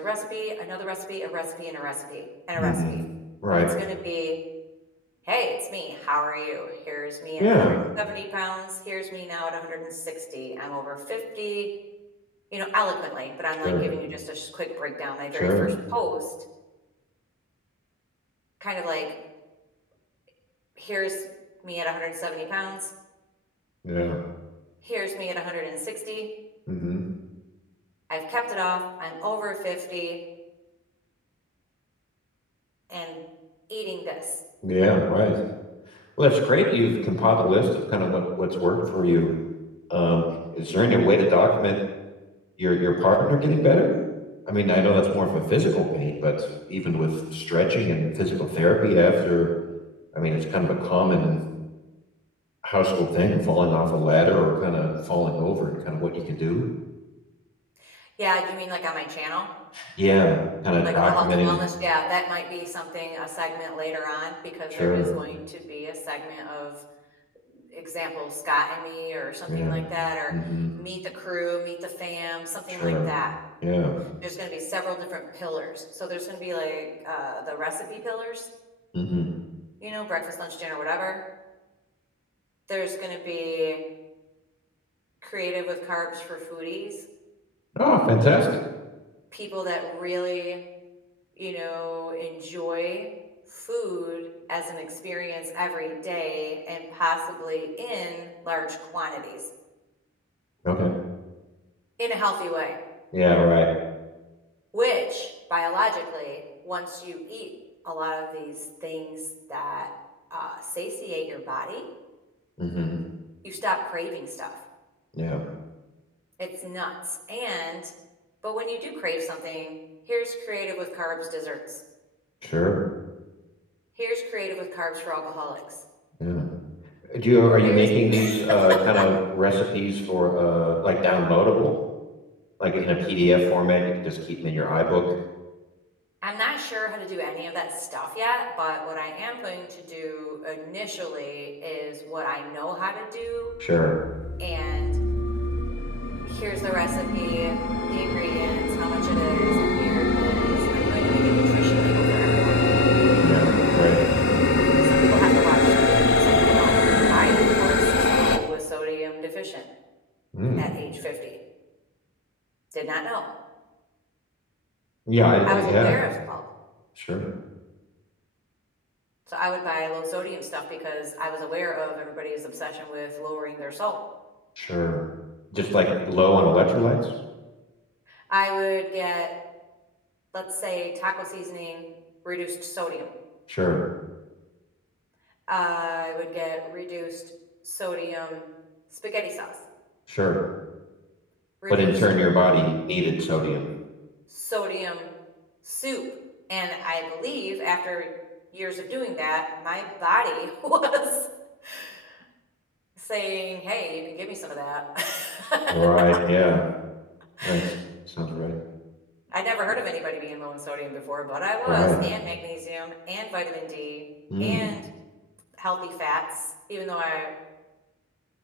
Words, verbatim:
recipe, another recipe, a recipe, and a recipe, and a recipe. Mm-hmm. Right. It's going to be, hey, it's me. How are you? Here's me at yeah. one hundred seventy pounds. Here's me now at one hundred sixty. I'm over fifty. You know, eloquently, but I'm sure. like giving you just a quick breakdown. My very sure. first post, kind of like, here's me at one hundred seventy pounds. Yeah. Here's me at one hundred sixty. Mm-hmm. I've kept it off. I'm over fifty and eating this. Yeah, right. Well, that's great. You've compiled a list of kind of what, what's worked for you. Um, is there any way to document your your partner getting better? I mean, I know that's more of a physical pain, but even with stretching and physical therapy after, I mean, it's kind of a common household thing, falling off a ladder or kind of falling over, and kind of what you can do. Yeah, you mean like on my channel? Yeah, kind of like documenting. Health and wellness. Yeah, that might be something, a segment later on, because sure. there is going to be a segment of example, Scott and me, or something yeah. like that, or mm-hmm. meet the crew, meet the fam, something sure. like that. Yeah. There's going to be several different pillars. So there's going to be like uh, the recipe pillars, mm-hmm. you know, breakfast, lunch, dinner, whatever. There's going to be creative with carbs for foodies. Oh, fantastic. People that really, you know, enjoy food as an experience every day and possibly in large quantities. Okay. In a healthy way. Yeah, right. Which, biologically, once you eat a lot of these things that uh, satiate your body, mm-hmm. you stop craving stuff. Yeah. It's nuts. And, but when you do crave something, here's creative with carbs desserts. Sure. Here's creative with carbs for alcoholics. Yeah. Do you, are you making these uh, kind of recipes for uh, like downloadable, like in a P D F format? You can just keep them in your iBook. I'm not sure how to do any of that stuff yet, but what I am going to do initially is what I know how to do. Sure. And here's the recipe, the ingredients, how much it is, and here it is. I'm going to make a nutrition label for everyone. Yeah, right. Some people have to watch it, some people don't. I was, was sodium deficient mm. at age fifty. Did not know. Yeah, I, I was yeah. aware of all. Sure. So I would buy low sodium stuff because I was aware of everybody's obsession with lowering their salt. Sure. Just like low on electrolytes? I would get, let's say, taco seasoning, reduced sodium. Sure. Uh, I would get reduced sodium spaghetti sauce. Sure. Reduced but in turn, your body needed sodium. Sodium soup. And I believe after years of doing that, my body was saying, hey, you can give me some of that. Right, yeah. That sounds right. I'd never heard of anybody being low in sodium before, but I was, right. and magnesium, and vitamin D, mm. and healthy fats, even though I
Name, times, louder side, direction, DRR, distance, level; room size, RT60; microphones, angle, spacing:
voice 1, 0.0-3.0 3.8-4.4 5.2-11.7 12.5-16.3 18.6-19.1 20.8-21.2 21.6-22.8 24.8-26.3 28.1-30.2 32.9-33.2 33.7-34.3 57.8-59.5 60.8-66.7 67.5-73.3 74.2-78.5 79.8-81.2 82.7-83.8 85.2-86.9 89.3-90.6 91.4-93.1 93.5-99.4 102.0-102.8 104.7-107.5 107.8-108.5 108.8-109.2 109.5-109.9 110.3-111.8 113.4-114.6 116.4-116.9 117.3-117.9 118.4-119.8 120.1-121.6 124.0-125.6 127.6-129.0 136.2-143.5 144.4-144.9 146.3-147.6 147.9-152.8 154.9-156.8 157.1-159.7 160.6-161.4 162.7-163.3 165.5-166.4 169.3-174.0 178.1-179.3 180.3-181.9 182.2-183.1 185.5-187.2 187.6-188.5 189.0-189.5 191.6-191.9 194.3-195.1 195.6-196.0 196.5-198.1 198.5-201.2 201.6-202.2 203.0-205.8 207.4-207.8 209.3-214.0 214.4-214.8 215.6-216.2 216.7-217.3, left 1 dB, 10° right, 1 dB, 5.1 m, -30 dB
voice 2, 2.6-2.9 3.4-3.7 7.4-7.7 13.6-13.8 15.3-15.6 23.8-24.2 26.7-27.0 34.6-35.3 36.2-39.3 39.9-40.2 40.5-41.8 42.6-43.9 44.5-49.5 50.1-51.4 52.6-56.6 59.7-60.4 60.6-61.6 64.7-65.1 69.5-69.8 70.3-70.7 72.7-73.1 73.6-73.9 78.9-79.3 87.7-88.5 100.6-100.9 103.1-103.7 112.6-113.0 115.2-115.4 122.4-122.8 126.2-126.5 127.1-131.7 132.6-135.2 143.6-143.9 153.2-154.0 160.3-160.6 165.1-165.9 167.0-167.3 174.6-175.0 175.5-177.1 183.5-183.8 190.1-190.4 191.7-193.7 205.7-206.6 207.4-207.7 208.2-208.5 211.7-212.0 214.3-214.6, left 1 dB, 25° left, 0 dB, 5.0 m, -21 dB
sound 1, 143.4-143.5 143.9-158.4, left 2 dB, 60° left, 3.7 m, -21 dB
22.0 x 18.0 x 7.7 m, 1.1 s
head